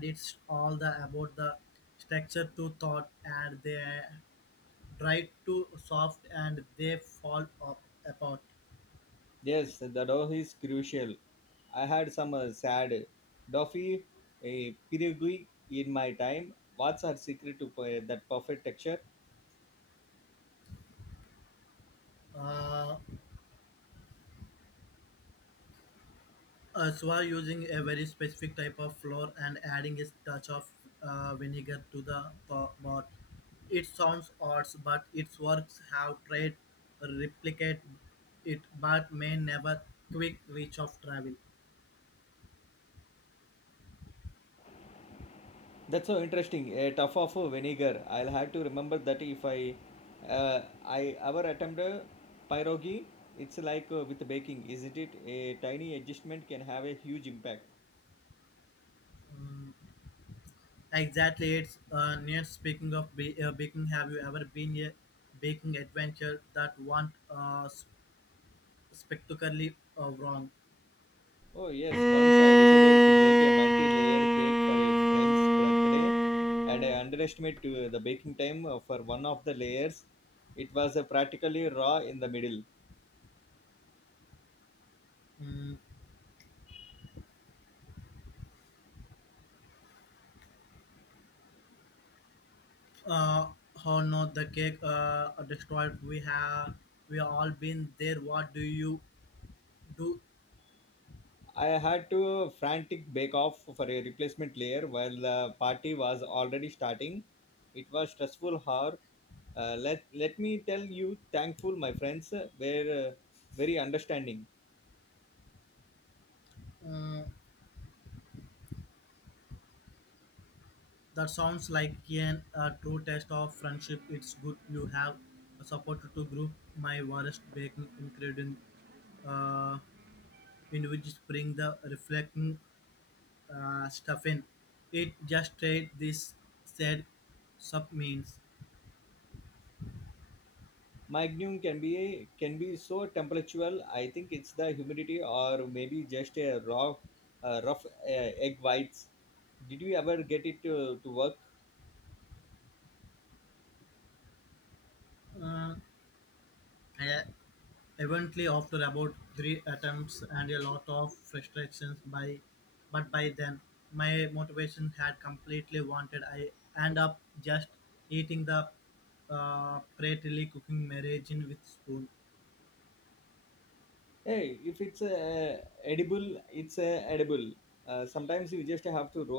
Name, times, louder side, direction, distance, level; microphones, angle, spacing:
voice 1, 0.0-1.6 2.1-4.2 5.0-7.8 8.0-8.4 22.3-23.2 26.7-30.6 31.0-33.1 33.7-36.5 37.0-38.0 38.4-39.8 40.1-41.4 59.3-59.7 60.9-64.9 65.4-67.7 69.1-70.5 79.1-79.2 85.4-85.8 93.0-96.8 97.1-99.0 100.0-100.2 111.9-112.0 116.8-117.3 118.3-118.5 121.2-125.2 125.7-128.6 129.2-129.8 130.7-132.6 133.5-134.4 134.9-136.3 136.8-137.0 137.6-138.2 139.8-139.9 155.3-155.8 157.0-157.3 158.0-162.4 162.9-163.6 163.9-167.2 167.4-167.7 168.1-168.7 169.3-171.6 171.9-172.1, left 4 dB, 60° left, 1.0 m, -35 dB
voice 2, 9.4-11.2 11.7-13.1 13.5-14.0 14.4-19.0 44.6-57.7 71.5-76.2 76.7-80.0 80.6-82.6 86.7-86.9 101.5-107.2 107.7-109.0 109.5-113.2 113.5-114.5 141.1-147.0 147.4-149.0 149.6-151.4 174.3-177.5 177.9-179.3, left 3 dB, 35° left, 0.9 m, -34 dB
Bowed string instrument, 71.9-76.9, equal, ahead, 0.5 m, -22 dB
sound 1, 123.3-131.1, right 1 dB, 55° right, 5.5 m, -58 dB
head